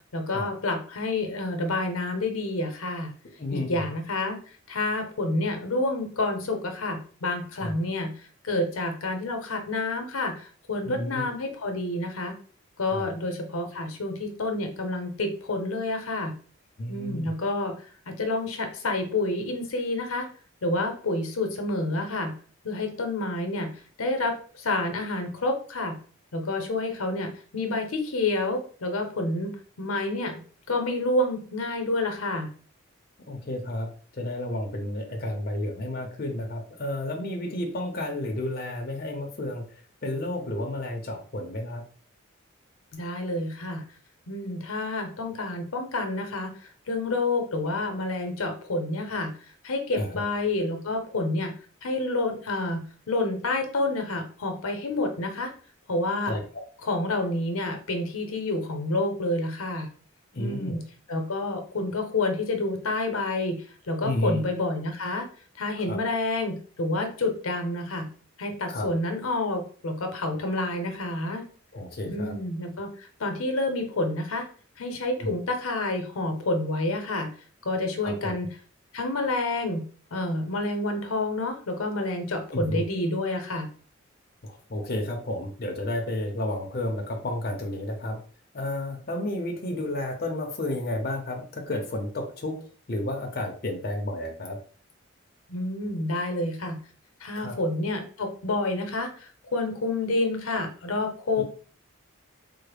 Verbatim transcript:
แล้วก็ปรับให้เอ่อระบายน้ำได้ดีอะค่ะอีกอย่างอืมนะคะถ้าผลเนี่ยร่วงก่อนสุกอะค่ะบางครั้งเนี่ยเกิดจากการที่เราขาดน้ำค่ะควรรดอือฮึน้ำให้พอดีนะคะก็โดยเฉพาะค่ะช่วงที่ต้นเนี่ยกำลังติดผลเลยอะค่ะอือืมแล้วมก็อาจจะลองชะใส่ปุ๋ยอินทรีย์นะคะหรือว่าปุ๋ยสูตรเสมออะค่ะเพื่อให้ต้นไม้เนี่ยได้รับสารอาหารครบค่ะ แล้วก็ช่วยให้เขาเนี่ยมีใบที่เขียวแล้วก็ผลไม้เนี่ยก็ไม่ร่วงง่ายด้วยล่ะค่ะ โอเคครับจะได้ระวังเป็นไอ้การใบเหลืองให้มากขึ้นนะครับเอ่อแล้วมีวิธีป้องกันหรือดูแลไม่ให้มะเฟืองเป็นโรคหรือว่าแมลงเจาะผลไหมครับได้เลยค่ะอืมถ้าต้องการป้องกันนะคะเรื่องโรคหรือว่าแมลงเจาะผลเนี่ยค่ะให้เก็บใบครับแล้วก็ผลเนี่ยให้หล่นอ่าหล่นใต้ต้นน่ะค่ะออกไปให้หมดนะคะเพราะว่าได้ครับของเหล่านี้เนี่ยเป็นที่ที่อยู่ของโรคเลยล่ะค่ะอือืมมแล้วก็คุณก็ควรที่จะดูใต้ใบแล้วก็อือฮึผลบ่อยๆนะคะถ้าเห็นแมลครับงหรือว่าจุดดำน่ะค่ะให้ตัดส่วนนั้นครับออกแล้วก็เผาทำลายนะคะ โอเคคอืรับมแล้วก็ตอนที่เริ่มมีผลนะคะให้ใช้ถุงตะอืมข่ายห่อผลไว้อะค่ะก็จะคช่วยกันรับผมทั้งแมลงเอ่อแมลงวันทองเนาะแล้วก็แมลงเจาะผอือฮึ ลได้ดีด้วยอะค่ะ โอเคครับผมเดี๋ยวจะได้ไประวังเพิ่มแล้วก็ป้องกันตรงนี้นะครับเอ่อแล้วมีวิธีดูแลต้นมะเฟืองยังไงบ้างครับถ้าเกิดฝนตกชุกหรือว่าอากาศเปลี่ยนแปลงบ่อยอะครับอืมได้เลยค่ะถ้าฝนครับเนี่ยตกบ่อยนะคะควรคลุมดินค่ะรอบโคอือก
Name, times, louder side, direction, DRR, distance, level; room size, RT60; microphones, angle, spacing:
voice 1, 0.1-3.1 3.5-4.4 4.7-8.1 8.4-12.3 12.8-16.3 16.9-17.7 18.1-20.3 20.6-22.3 22.6-23.7 24.0-26.0 26.3-29.5 29.8-30.3 30.7-32.5 42.9-43.8 44.3-46.5 46.9-49.3 49.6-51.5 51.8-55.5 55.9-56.3 56.8-59.9 60.4-60.8 61.1-65.3 65.6-68.1 68.4-71.4 72.0-74.5 74.8-77.3 77.6-78.5 78.9-79.8 80.1-83.7 95.5-96.8 97.2-101.4, left 2 dB, 85° left, 5 dB, 0.7 m, -28 dB
voice 2, 3.4-3.8 7.6-7.8 10.8-11.3 12.9-13.1 16.8-17.3 33.3-33.9 34.1-41.8 49.9-50.3 56.3-56.4 60.3-60.8 64.0-64.4 65.8-66.0 68.7-68.9 71.7-72.3 75.2-75.3 78.0-78.3 82.5-82.8 84.4-88.2 88.5-92.6 92.9-94.6 97.4-97.5 101.4-101.5, left 1 dB, 45° left, 2 dB, 0.6 m, -31 dB
3.7 x 2.0 x 3.3 m, 0.42 s
head